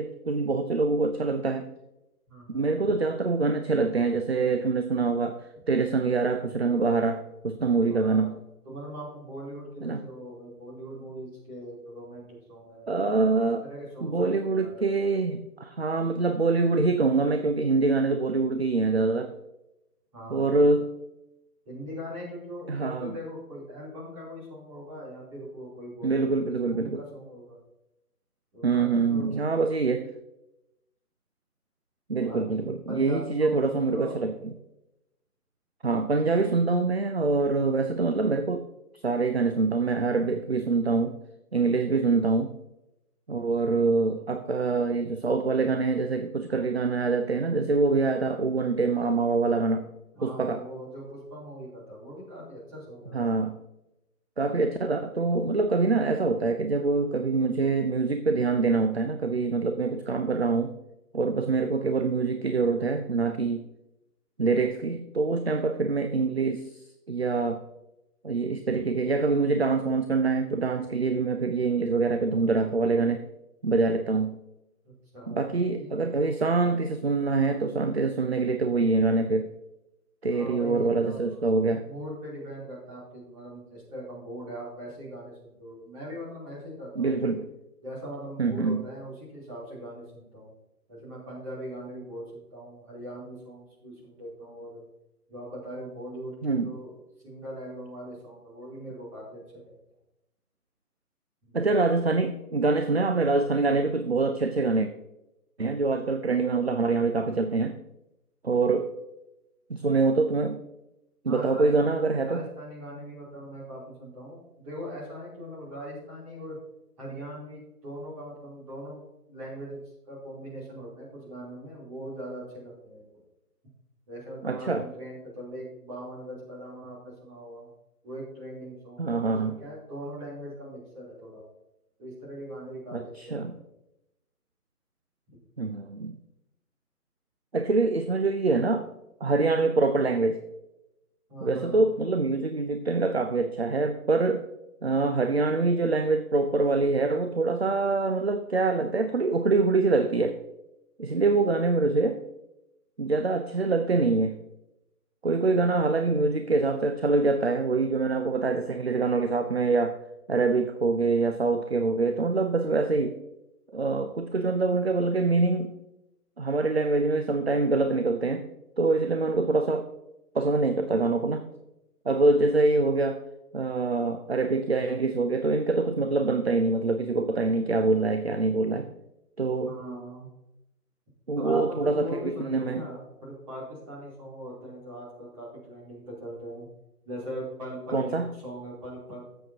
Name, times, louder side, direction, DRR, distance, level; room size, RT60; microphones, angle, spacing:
voice 1, 0.0-1.7 2.5-5.4 5.7-8.4 9.8-10.0 12.9-13.6 14.0-19.3 20.3-20.9 22.7-23.1 26.0-27.0 28.6-30.1 32.1-34.5 35.8-38.7 39.0-41.2 41.5-42.5 43.3-49.9 50.2-50.6 53.1-53.6 54.4-60.7 61.1-63.6 64.4-67.6 68.2-73.2 73.6-74.4 75.3-79.5 80.2-81.9 87.0-87.5 88.4-88.9 96.4-96.7 101.5-104.9 105.6-107.8 108.4-108.9 109.7-110.6 111.2-112.5 124.4-124.8 129.0-129.6 132.9-133.6 135.6-136.2 137.5-138.9 139.2-140.4 141.4-144.4 144.8-150.4 151.0-152.2 153.0-154.4 155.2-160.0 160.3-163.2 163.7-165.7 166.4-168.4 168.8-169.9 170.3-171.4 172.1-173.2 173.5-178.9 179.4-179.7 181.3-182.8 187.9-188.3, right 3 dB, 45° right, 8 dB, 0.4 m, -25 dB
voice 2, 2.3-2.9 7.9-12.9 13.6-14.8 20.1-20.5 21.6-27.6 28.5-29.4 32.2-34.2 50.1-53.2 74.8-76.2 80.3-87.3 87.8-90.5 90.9-94.8 95.3-96.9 97.2-99.7 101.4-101.6 111.2-111.9 112.3-116.6 117.0-119.0 119.3-119.8 120.1-123.2 124.1-127.7 128.0-131.4 132.0-133.1 133.6-133.7 135.3-135.4 141.3-141.8 179.6-180.3 181.3-186.6 187.0-189.2, equal, 20° right, -6 dB, 3.2 m, -41 dB
13.0 x 7.7 x 2.8 m, 0.90 s
hypercardioid pair, 165°, 47 cm